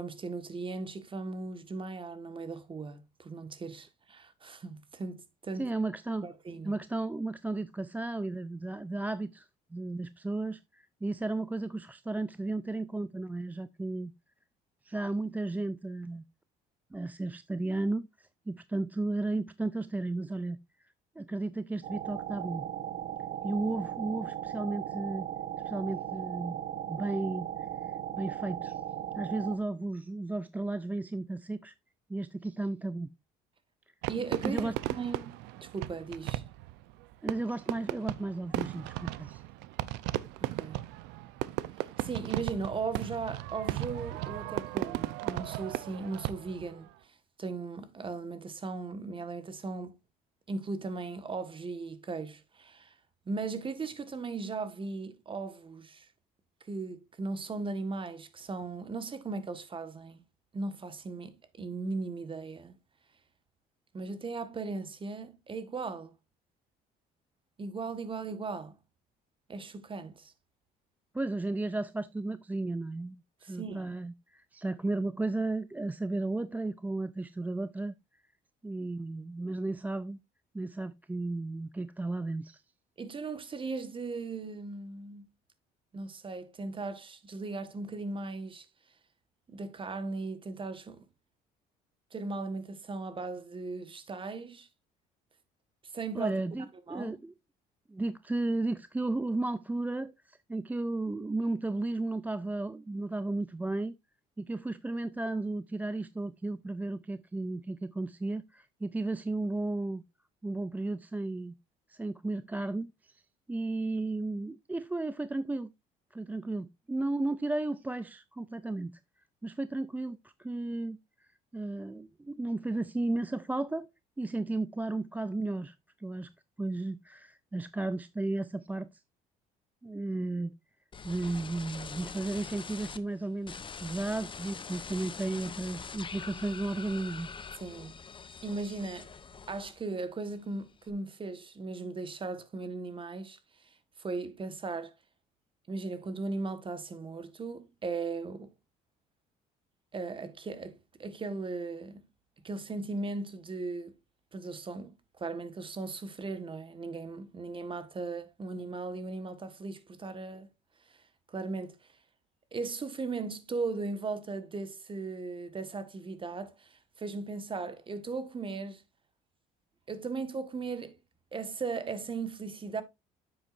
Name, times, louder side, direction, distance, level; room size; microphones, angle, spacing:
voice 1, 0.0-5.6 6.2-6.8 34.1-36.4 40.4-40.8 41.8-46.9 47.4-49.9 50.5-52.9 53.3-56.1 56.7-60.2 60.5-62.7 63.9-66.1 67.6-68.8 69.5-70.3 73.4-73.9 83.0-85.3 85.9-88.7 89.5-91.0 92.1-94.7 95.9-96.4 96.9-97.1 137.6-137.9 138.4-139.1 139.5-143.4 144.0-144.9 145.7-148.5 149.9-152.0 152.4-153.9 154.3-160.5 161.3-161.7 162.5-168.8 169.9-171.0 171.3-172.8, right 3 dB, 30° right, 1.5 m, -37 dB
voice 2, 5.6-6.3 6.6-14.1 14.8-16.2 16.9-20.6 21.2-22.7 23.4-25.3 25.6-26.6 26.9-27.5 27.8-28.8 29.2-31.7 32.1-33.1 34.2-34.7 37.2-39.4 71.1-77.9 78.6-80.2 80.5-82.6 96.1-97.3 97.9-103.9 104.4-110.0 110.4-111.5 111.9-113.2 113.5-115.7 116.1-119.0 119.4-121.0 121.5-123.9 124.2-125.7 126.0-126.3 126.6-129.0 129.8-130.5 131.0-137.3, right 2 dB, 10° right, 0.4 m, -34 dB
sound 1, 21.8-29.6, right 11 dB, 65° right, 0.9 m, -37 dB
Fireworks, 34.0-46.7, right 17 dB, 85° right, 0.6 m, -36 dB
sound 2, 130.9-133.0 133.5-140.0 140.3-140.9, left 6 dB, 30° left, 0.8 m, -44 dB
9.9 x 7.8 x 2.5 m
cardioid pair, 95°, 17 cm